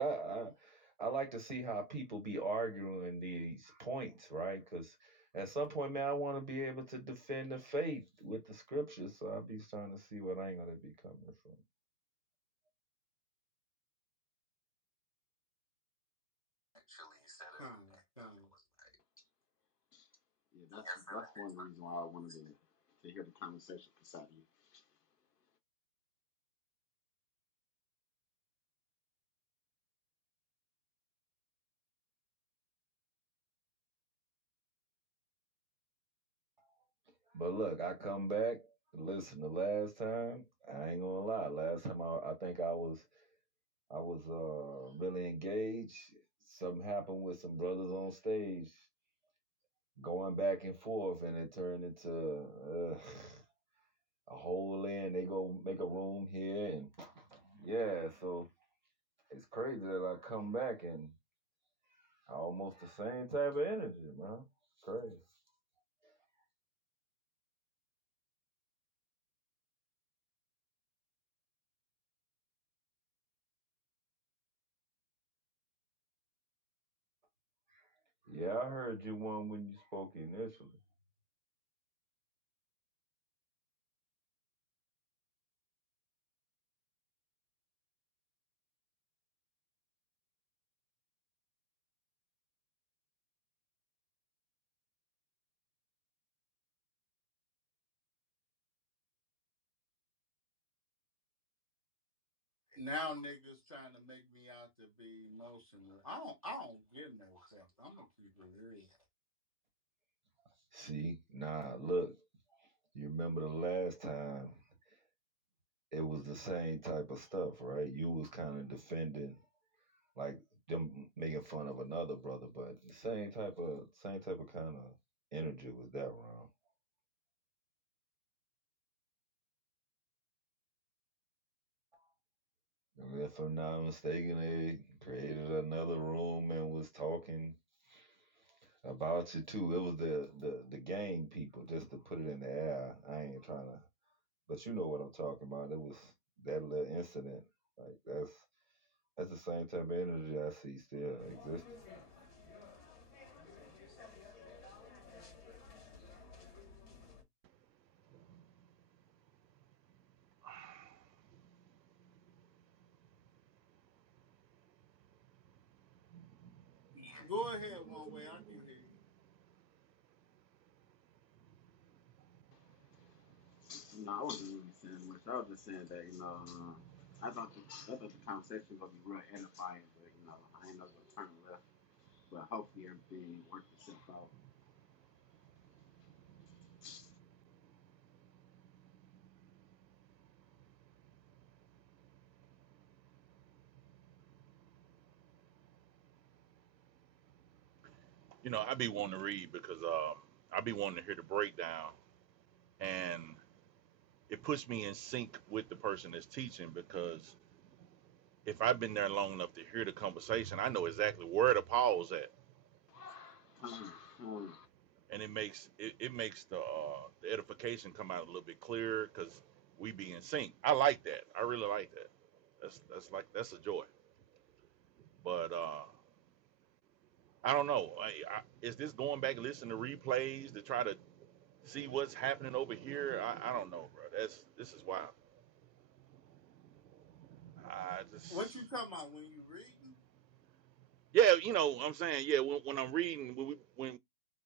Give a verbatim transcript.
I, I like to see how people be arguing these points, right? Because at some point, man, I want to be able to defend the faith with the scriptures. So I'll be trying to see what angle they be coming from. Actually, said it. Kind of, kind of. Yeah, that's that's one reason why I wanted to, to hear the conversation beside you. But look, I come back. Listen, the last time, I ain't gonna lie. Last time, I, I think I was, I was uh, really engaged. Something happened with some brothers on stage, going back and forth, and it turned into uh, a whole land. They go make a room here, and yeah, so it's crazy that I come back and almost the same type of energy, man. It's crazy. Yeah, I heard you one when you spoke initially. Now niggas trying to make me out to be emotional. I don't I don't get no fuck. I'm gonna keep it real. See, nah, look, you remember the last time it was the same type of stuff, right? You was kind of defending, like them making fun of another brother, but the same type of same type of kind of energy was that round. And if I'm not mistaken, they created another room and was talking about you too. It was the, the, the gang people, just to put it in the air. I ain't trying to, but you know what I'm talking about. It was that little incident. Like that's that's the same type of energy I see still existing. Go ahead, one way. I can hear you. No, I wasn't really saying much. I was just saying that, you know, uh, I thought the I thought the conversation was gonna be real edifying, but you know, I ain't know it's gonna turn left. But hopefully everything worked itself out. You know, I be wanting to read because um, I be wanting to hear the breakdown, and it puts me in sync with the person that's teaching, because if I've been there long enough to hear the conversation, I know exactly where the pause at, Mm-hmm. and it makes it, it makes the uh, the edification come out a little bit clearer because we be in sync. I like that. I really like that. That's that's like that's a joy. But uh, I don't know. I, I, is this going back and listening to replays to try to see what's happening over here? I, I don't know, bro. That's this is wild. I just What you talking about when you reading? yeah, you know, what I'm saying, yeah. When, when I'm reading, when we, when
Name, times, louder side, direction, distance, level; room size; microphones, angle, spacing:
voice 1, 0.0-11.5 37.3-38.7 38.9-43.0 43.9-46.2 46.5-48.8 50.0-53.4 54.3-58.5 59.3-61.1 62.3-64.5 64.8-65.2 78.3-80.7 110.7-112.1 112.9-114.6 115.9-119.4 120.2-120.4 120.7-124.9 125.3-126.5 133.0-137.5 137.9-138.1 138.8-143.8 144.5-146.1 146.4-147.4 147.8-148.4 149.2-151.6, right 2 dB, 30° right, 0.6 m, -39 dB
voice 2, 16.9-18.9 20.7-21.7 102.7-109.0 166.9-168.9 238.3-240.0, left 1 dB, 25° left, 0.5 m, -45 dB
voice 3, 20.5-22.6 23.0-24.4 24.7-24.8 172.5-172.6 173.6-176.9 177.1-181.6 182.1-184.3 186.8-187.1 212.9-214.7, left 6 dB, 75° left, 1.0 m, -47 dB
sound 1, 151.2-157.2, left 4 dB, 45° left, 2.0 m, -55 dB
voice 4, 158.1-158.5 160.4-161.0 166.1-166.6 167.0-167.1 168.1-169.0 176.9-177.2 186.0-186.7 197.8-202.0 202.8-203.5 204.3-207.4 207.8-207.9 208.4-212.3 215.1-219.4 219.8-222.1 222.6-223.9 225.2-226.0 227.4-231.3 231.6-235.1 236.3-238.4 241.1-244.0, right 11 dB, 85° right, 0.6 m, -37 dB
4.6 x 2.1 x 2.4 m
hypercardioid pair, 165°, 49 cm